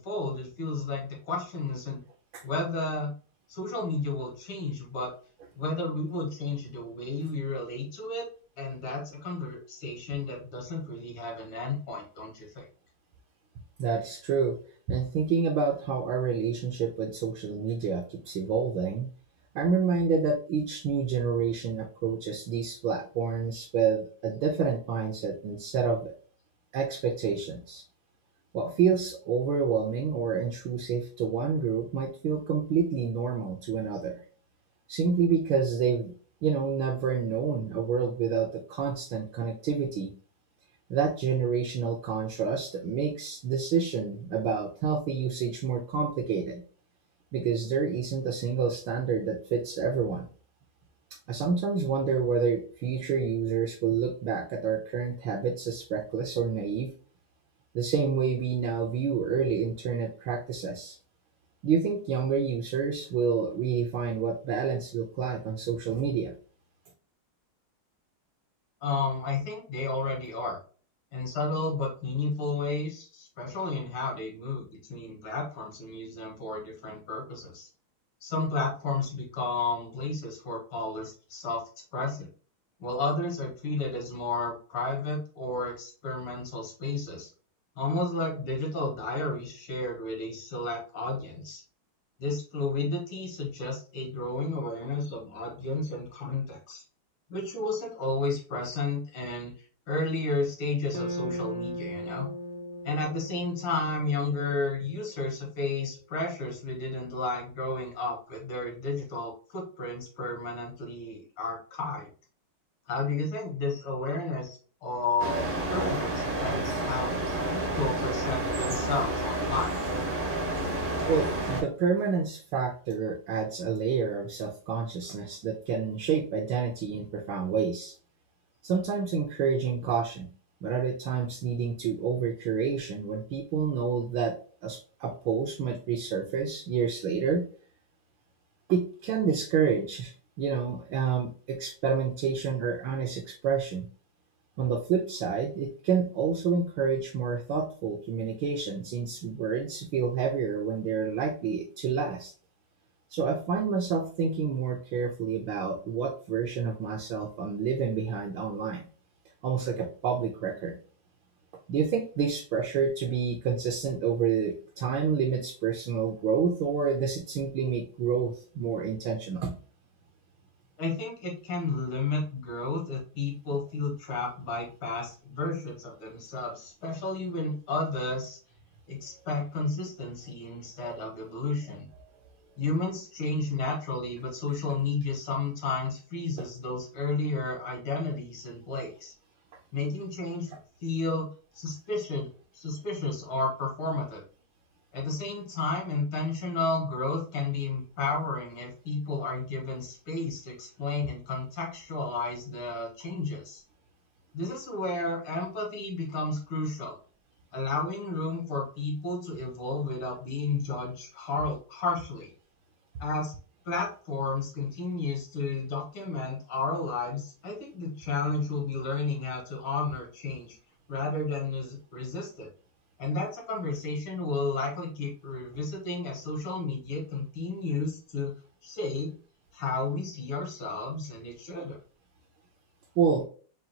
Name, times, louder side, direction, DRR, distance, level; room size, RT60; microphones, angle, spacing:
voice 1, 0.0-2.0 2.4-3.1 3.5-5.1 5.6-8.3 8.6-12.7 68.8-70.6 71.1-77.7 78.2-81.6 81.9-82.3 82.8-87.3 87.8-91.6 92.2-96.8 97.3-99.5 99.9-102.3 102.8-112.1 112.9-117.1 117.5-119.8 170.8-178.4 178.9-181.9 182.6-189.1 189.7-191.3 191.5-194.2 194.9-203.6 204.3-207.0 207.5-212.3 213.0-213.3 213.7-220.6 220.9-222.5 223.0-228.3 228.6-229.1 229.5-231.8, left 3 dB, 80° left, 0 dB, 2.2 m, -32 dB
voice 2, 13.8-14.6 14.9-19.1 19.5-26.1 26.7-27.8 28.5-34.1 34.9-36.1 36.4-40.1 40.9-46.6 47.3-50.2 51.3-56.9 57.7-61.0 61.6-66.3 121.1-127.9 128.6-130.3 130.6-134.4 134.6-137.5 138.7-143.9 144.6-152.3 153.1-158.8 159.4-160.8 161.7-169.6 180.8-181.0 233.0-233.3, right 6 dB, 70° right, 3 dB, 1.3 m, -28 dB
sound 1, 100.9-105.3, equal, 90° right, 1.7 m, -38 dB
sound 2, 115.2-121.6, right 1 dB, 50° right, 0.6 m, -30 dB
5.7 x 2.3 x 2.7 m, 0.40 s
omnidirectional pair, 2.4 m